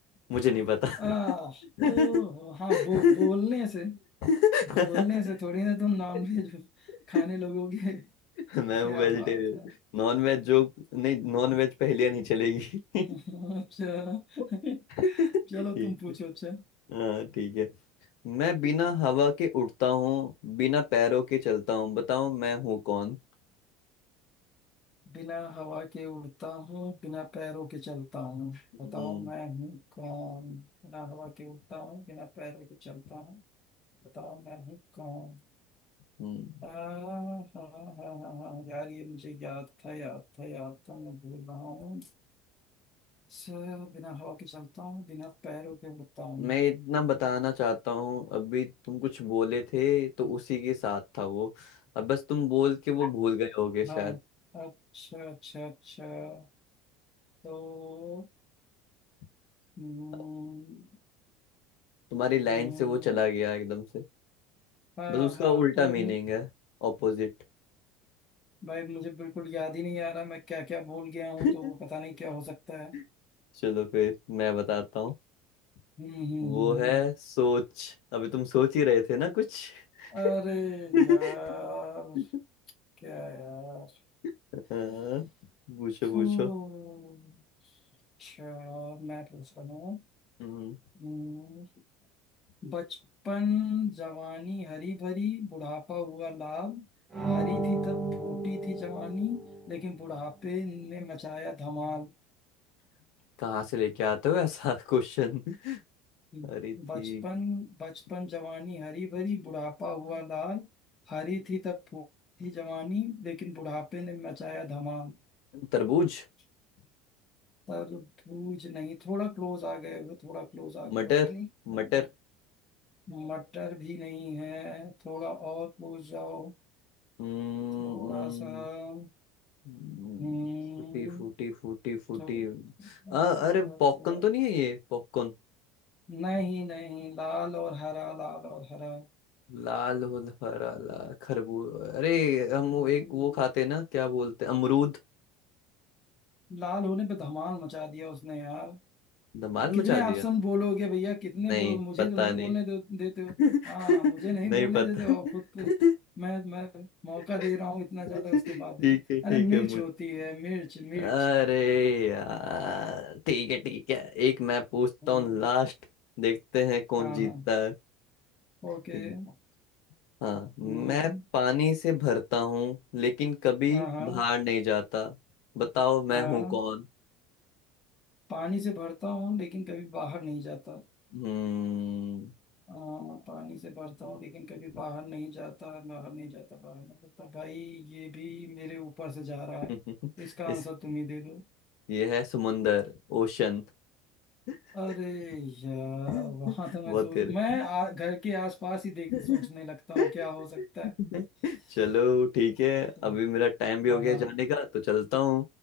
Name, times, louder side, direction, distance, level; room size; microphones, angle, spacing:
voice 1, 0.3-1.1 1.8-2.1 2.7-3.3 4.2-5.0 7.1-7.3 8.5-9.6 9.9-13.1 15.0-15.3 15.8-15.9 16.9-17.7 18.2-23.2 28.8-29.3 36.2-36.5 46.4-51.5 51.9-54.1 62.1-64.0 65.1-66.5 66.8-67.3 71.4-71.7 72.9-73.0 73.6-75.1 76.4-80.1 80.9-81.3 82.1-82.2 84.7-85.3 85.7-86.5 90.4-90.8 97.4-97.6 103.4-105.8 106.4-107.2 115.7-116.2 120.8-121.3 121.7-122.1 127.2-128.6 129.7-130.4 130.9-132.6 133.1-135.3 139.5-145.0 149.3-150.2 151.5-152.5 153.4-155.2 155.6-155.9 157.4-157.5 158.1-159.8 161.0-165.7 166.2-167.7 168.9-169.1 170.2-175.1 175.5-176.8 181.1-182.3 189.7-189.8 191.9-193.6 194.5-194.6 196.1-196.5 196.9-197.3 199.1-199.4 199.9-200.1 200.8-205.4, left 8 dB, 60° left, 1.0 m, -28 dB
voice 2, 1.0-4.0 4.7-8.1 8.8-9.7 13.1-16.6 25.1-33.4 34.1-35.4 36.6-42.1 43.3-46.6 53.0-53.1 53.8-54.2 54.5-56.5 57.4-58.3 59.8-60.9 62.5-63.2 65.0-66.2 68.6-72.9 76.0-77.0 80.1-82.2 83.0-84.0 86.1-87.4 88.2-90.0 91.0-91.7 92.6-96.8 97.3-102.1 106.3-110.7 111.1-112.1 112.4-115.2 117.7-121.9 123.1-126.5 127.8-129.1 130.2-131.3 132.1-132.5 132.8-134.2 136.1-139.0 142.7-143.4 146.5-148.8 149.6-153.3 153.7-155.7 156.2-159.0 159.2-161.3 165.0-165.4 167.0-167.5 168.6-169.3 170.6-171.2 173.7-174.2 176.1-176.6 178.3-180.8 182.7-189.7 190.2-191.4 194.7-200.9 203.0-203.2 203.9-204.3, left 4 dB, 20° left, 0.7 m, -36 dB
sound 1, 97.1-99.8, right 3 dB, 15° right, 0.8 m, -33 dB
3.9 x 2.8 x 2.3 m
cardioid pair, 175°, 0 cm